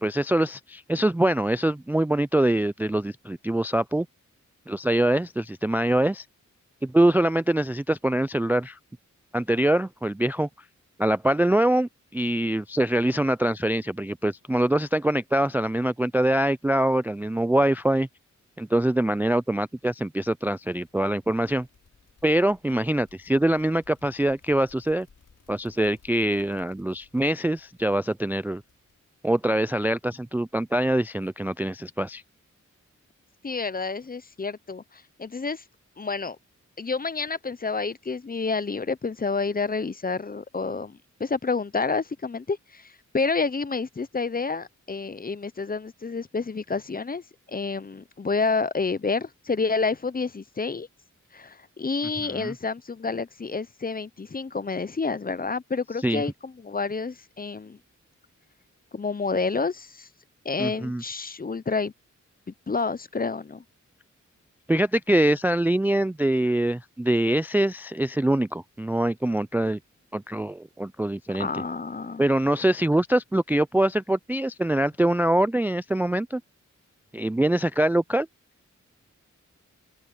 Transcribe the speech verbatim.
pues eso es, eso es bueno, eso es muy bonito de, de los dispositivos Apple, de los iOS, del sistema iOS, que tú solamente necesitas poner el celular anterior o el viejo a la par del nuevo y se realiza una transferencia, porque pues como los dos están conectados a la misma cuenta de iCloud, al mismo Wi-Fi, entonces de manera automática se empieza a transferir toda la información. Pero imagínate, si es de la misma capacidad, ¿qué va a suceder? Va a suceder que a los meses ya vas a tener otra vez alertas en tu pantalla diciendo que no tienes espacio. Sí, ¿verdad? Eso es cierto. Entonces, bueno, yo mañana pensaba ir, que es mi día libre, pensaba ir a revisar o pues a preguntar básicamente, pero ya que me diste esta idea eh, y me estás dando estas especificaciones, em, voy a eh, ver, sería el iPhone dieciséis y el Ujú. Samsung Galaxy S veinticinco, me decías, ¿verdad? Pero creo que Sí. hay como varios em, como modelos en Ujú. Ultra y Plus, creo, ¿no? Fíjate que esa línea de, de ese es, es el único, no hay como otra, otro, otro diferente. Ah, Pero no sé si gustas, lo que yo puedo hacer por ti es generarte una orden en este momento. Eh, vienes acá al local.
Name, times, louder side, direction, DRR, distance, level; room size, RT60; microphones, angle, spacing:
voice 1, 0.0-4.1 4.7-6.3 6.8-8.8 9.3-10.5 11.0-18.1 18.6-21.7 22.2-25.1 25.5-28.6 29.2-32.2 52.3-52.5 56.0-56.2 60.6-61.0 64.7-69.8 70.1-71.5 72.2-76.4 77.1-78.3, right 1 dB, 5° right, 0.3 m, -24 dB
sound 1, 20.8-30.0, left 5 dB, 80° left, 6.2 m, -60 dB
voice 2, 33.4-35.6 36.0-36.4 36.8-47.2 47.5-50.9 51.3-57.8 58.9-60.1 60.4-61.9 62.5-63.6 71.4-72.2, left 4 dB, 30° left, 0.7 m, -29 dB
open air
cardioid pair, 65°, 30 cm